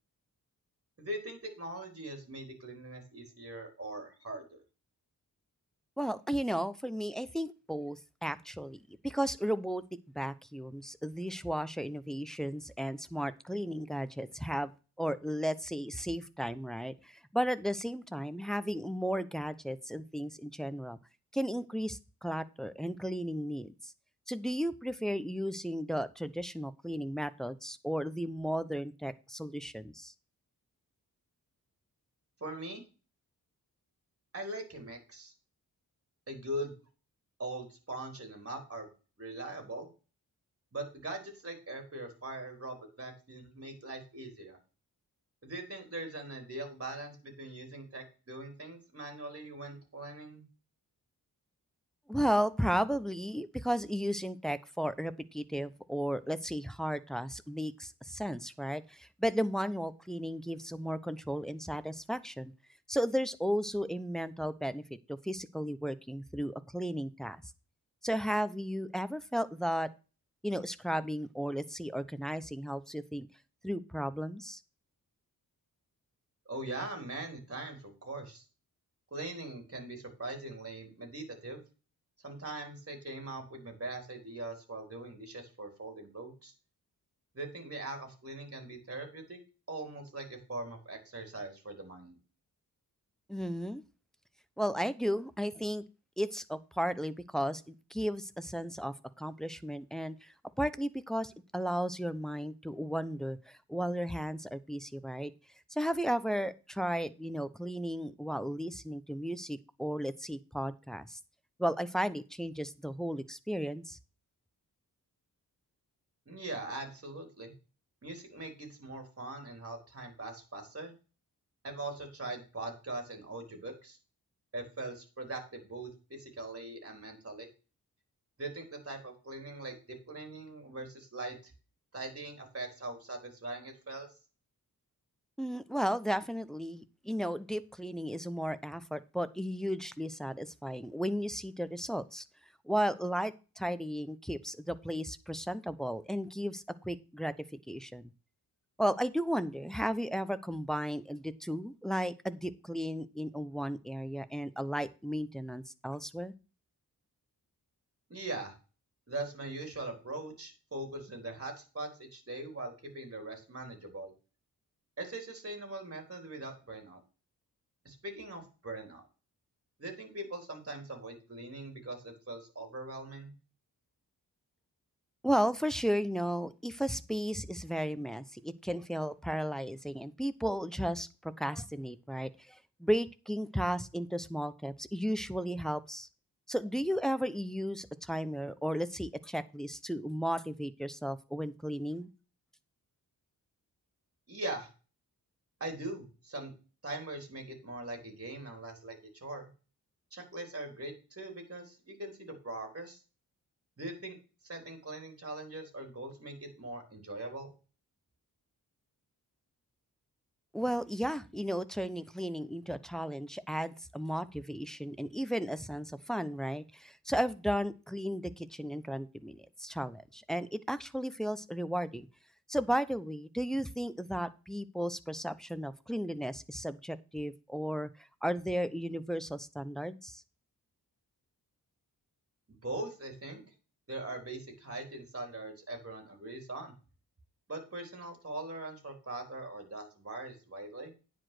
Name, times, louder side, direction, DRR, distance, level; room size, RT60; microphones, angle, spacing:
voice 1, 1.0-4.6 32.4-32.8 34.3-35.3 36.3-36.7 37.4-38.9 39.2-39.9 40.7-44.6 45.4-50.4 76.5-78.4 79.1-81.6 82.2-86.5 87.3-89.4 89.7-92.2 116.3-117.5 118.0-120.9 121.6-124.0 124.5-127.5 128.4-131.5 131.9-134.1 158.1-158.5 159.1-164.1 165.0-167.0 167.8-169.0 169.8-173.3 194.3-194.7 195.6-196.5 196.8-199.5 200.1-203.0 203.8-204.2 204.4-207.5 232.6-233.4 233.9-236.7 237.5-240.9, right 2 dB, 40° right, 4 dB, 3.8 m, -41 dB
voice 2, 6.0-9.8 10.1-14.7 15.0-21.0 21.3-23.9 24.3-30.1 52.1-62.5 62.9-64.8 65.1-67.4 68.0-69.9 70.4-73.3 73.6-74.6 93.3-93.8 94.6-95.8 96.2-105.3 105.7-111.2 111.6-114.0 135.4-142.3 142.6-147.3 147.7-148.0 148.8-156.3 175.2-186.1 186.5-192.1 210.5-222.1 222.5-227.9 228.2-230.2, equal, ahead, 13 dB, 0.9 m, -34 dB
9.9 x 5.1 x 6.1 m, 0.32 s
cardioid pair, 75°, 38 cm